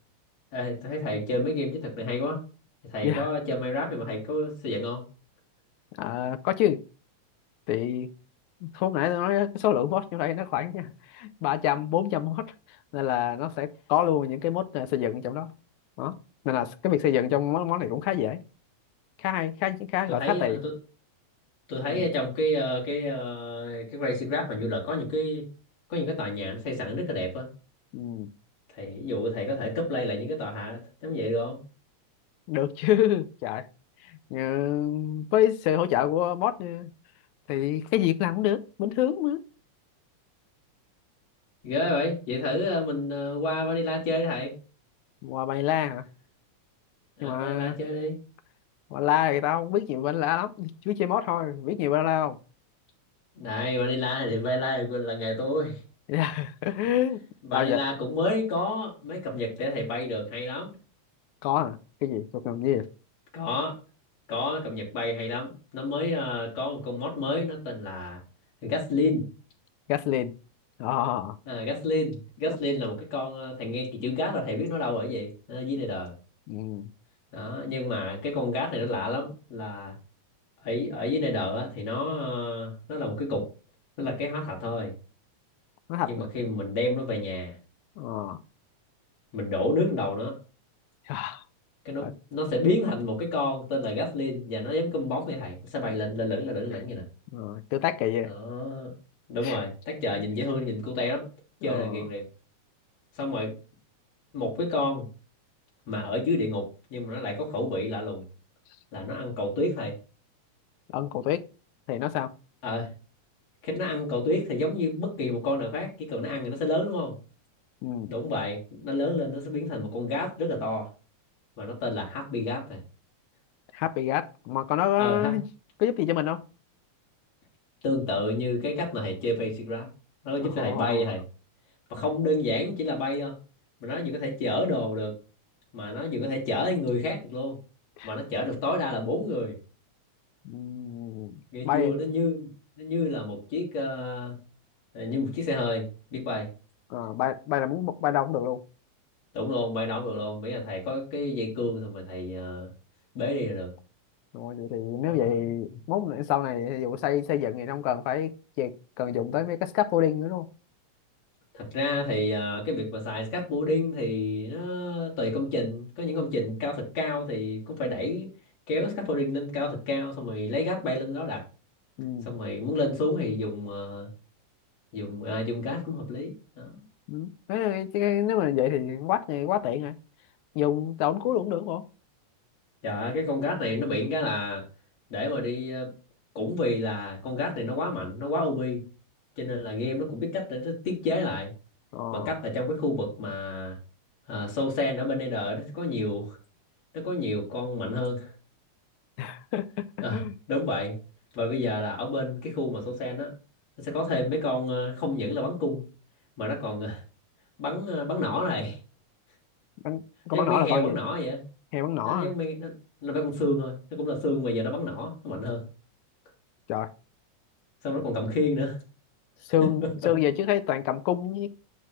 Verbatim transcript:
Ê, tôi thấy thầy chơi mấy game chiến thuật này hay quá. Thầy Dạ. có chơi Minecraft này mà thầy có xây dựng không? À, có chứ. Thì hôm nãy tôi nói cái số lượng mod trong đây nó khoảng nha ba trăm bốn trăm mod, nên là nó sẽ có luôn những cái mod uh, xây dựng trong đó. Đó nên là cái việc xây dựng trong món món này cũng khá dễ, khá hay, khá khá Tôi gọi khá thấy tiện. tôi, tôi thấy ở trong cái ờ, cái ờ, cái Racing Graph mà như là có những cái có những cái tòa nhà nó xây sẵn rất là đẹp á. Ừ. Thầy ví dụ thầy có thể copy lại những cái tòa hạ giống vậy được không? Được chứ. Trời. Ừ, với sự hỗ trợ của mod thì cái gì làm cũng được, bình thường mà. Ghê vậy, vậy thử ờ, mình ờ, qua Vanilla chơi đi thầy. Qua Vanilla hả? Nhưng À, Vanilla mà chơi đi. Vanilla thì tao không biết nhiều Vanilla lắm, chứ chơi mod thôi. Biết nhiều Vanilla không? Này Vanilla này thì Vanilla là nghề tôi. Bao giờ Vanilla cũng mới có mấy cập nhật để thầy bay được hay lắm. có à? Cái gì tôi làm gì? Có có cập nhật bay hay lắm. Nó mới ờ, có một con mod mới nó tên là Gaslin. Gasoline. Ờ. À, Gaslin Gaslin là một cái con ờ, thầy nghe chữ gas là thầy biết nó đâu ở gì, nó ở dưới này đời. Ừ. Đó nhưng mà cái con gas này nó lạ lắm, là ở ở dưới này đời á, thì nó ờ, nó là một cái cục, nó là cái hóa thạch thôi. Nó thật. Nhưng mà khi mà mình đem nó về nhà, Ờ. mình đổ nước đầu nó, À, cái nó nó sẽ biến thành một cái con tên là Gaslin, và nó giống cơm bóng vậy thầy, nó sẽ bay lên lên lửng lên lửng lửng vậy nè. ờ, tương tác kỳ vậy. Đó đúng rồi, tác chờ nhìn dễ thương, nhìn cute lắm, chơi là Ờ. nghiền liền. Xong rồi một cái con mà ở dưới địa ngục nhưng mà nó lại có khẩu vị lạ lùng, là nó ăn cầu tuyết thầy. Ân cầu tuyết thì nó sao? Ờ khi nó ăn cầu tuyết thì giống như bất kỳ một con nào khác, chỉ cần nó ăn thì nó sẽ lớn đúng không? Ừ. Đúng vậy, nó lớn lên nó sẽ biến thành một con gas rất là to, và nó tên là Happy Gas này. Happy Gas mà còn nó có, Ờ ha, có giúp gì cho mình không? tương tự như cái cách mà thầy chơi Basic Graph, nó có giúp cho thầy bay thầy, và không đơn giản chỉ là bay đâu, mà nó vừa có thể chở đồ được, mà nó vừa có thể chở người khác được luôn, mà nó chở được tối đa là bốn người. Ừ. Nghe Bay. chưa, nó như nó như là một chiếc ờ, như một chiếc xe hơi biết bay. Ờ, bay bay là muốn bay đâu cũng được luôn. Đúng luôn, bay đâu được luôn, miễn là thầy có cái dây cương thôi mà thầy ờ, bế đi là được. Rồi, vậy thì nếu vậy mốt này- sau này ví dụ xây xây dựng thì không cần phải chỉ cần dùng tới mấy cái scaffolding nữa đúng không? Thật ra thì ờ, cái việc mà xài scaffolding thì nó tùy công trình, có những công trình cao thật cao thì cũng phải đẩy kéo scaffolding lên cao thật cao, xong rồi lấy gác bay lên đó đặt, Ừ. xong rồi muốn lên xuống thì dùng ờ, dùng à, dùng gác cũng hợp lý đó. Ừ. Nếu, nếu mà vậy thì quá này quá tiện rồi, dùng tàu đánh cuối cũng được không? Dạ cái con gác này nó bị cái là để mà đi ờ, cũng vì là con gác này nó quá mạnh, nó quá ô pê, cho nên là game nó cũng biết cách để nó tiết chế lại, bằng Ờ. cách là trong cái khu vực mà uh, Soul Sand ở bên Nether nó có nhiều nó có nhiều con mạnh hơn. Ờ, đúng vậy, và bây giờ là ở bên cái khu mà Soul Sand đó nó sẽ có thêm mấy con ờ, không những là bắn cung mà nó còn ờ, bắn ờ, bắn nỏ này, Bắn, có bắn giống nỏ là mấy heo coi bắn gì? nỏ vậy. Heo bắn nỏ Nó à? giống mấy nó, nó mấy con xương thôi, nó cũng là xương mà giờ nó bắn nỏ, nó mạnh hơn, Trời, xong nó còn cầm khiên nữa. xương xương về chứ thấy toàn cầm cung với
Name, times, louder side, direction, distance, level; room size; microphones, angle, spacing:
voice 1, 0.5-2.4 2.9-5.0 20.1-20.7 21.7-25.4 25.9-27.5 28.7-31.6 41.6-44.5 47.2-48.2 53.4-55.8 57.4-60.8 63.3-63.7 64.3-68.2 68.6-69.3 71.5-76.1 77.3-79.9 80.6-83.5 84.0-84.9 86.1-87.5 89.3-90.3 91.8-97.0 98.2-98.9 99.3-101.2 101.6-102.3 103.1-103.5 104.3-105.1 105.9-108.2 108.9-110.0 112.6-112.9 113.6-117.2 118.1-120.9 121.6-122.8 125.0-125.3 127.8-129.9 130.2-131.2 131.9-133.3 133.8-135.1 135.7-137.6 138.0-139.6 141.5-142.5 142.8-144.4 144.9-146.5 149.3-152.7 153.1-153.7 155.0-155.3 161.5-168.3 168.7-171.4 172.3-174.1 174.9-176.8 182.8-184.6 185.1-185.9 186.3-188.8 189.4-191.5 192.1-193.8 194.3-196.4 196.9-198.3 200.0-200.2 200.5-201.0 201.3-203.3 203.8-205.8 206.4-207.0 207.6-208.8 210.3-211.4 212.0-212.7 213.0-215.6 217.8-218.8, left 2 dB, 60° left, 3.0 m, -29 dB
voice 2, 6.0-6.8 7.7-8.1 8.6-12.5 12.9-15.5 16.0-16.2 16.5-18.4 19.2-20.6 21.9-22.0 27.9-28.3 32.5-33.6 34.0-36.9 37.5-39.4 45.2-46.0 47.2-47.8 48.9-52.4 56.1-57.2 57.5-57.8 61.4-62.9 69.9-70.3 70.8-71.4 72.5-72.6 76.5-76.9 85.9-86.3 88.0-88.4 91.1-91.4 92.0-92.1 96.0-96.1 97.3-98.3 99.4-99.6 101.7-102.0 110.9-111.4 111.9-112.3 117.8-118.1 123.7-125.5 125.8-126.4 130.4-131.1 138.0-138.2 140.5-141.9 146.9-148.6 154.3-160.5 172.0-172.3 177.1-180.0 180.6-181.8 191.9-192.3 199.2-200.4 209.8-211.0 211.7-212.3 216.7-216.9 219.5-221.5, left 12 dB, 85° left, 2.0 m, -27 dB
9.3 x 3.2 x 5.7 m
omnidirectional pair, 3.4 m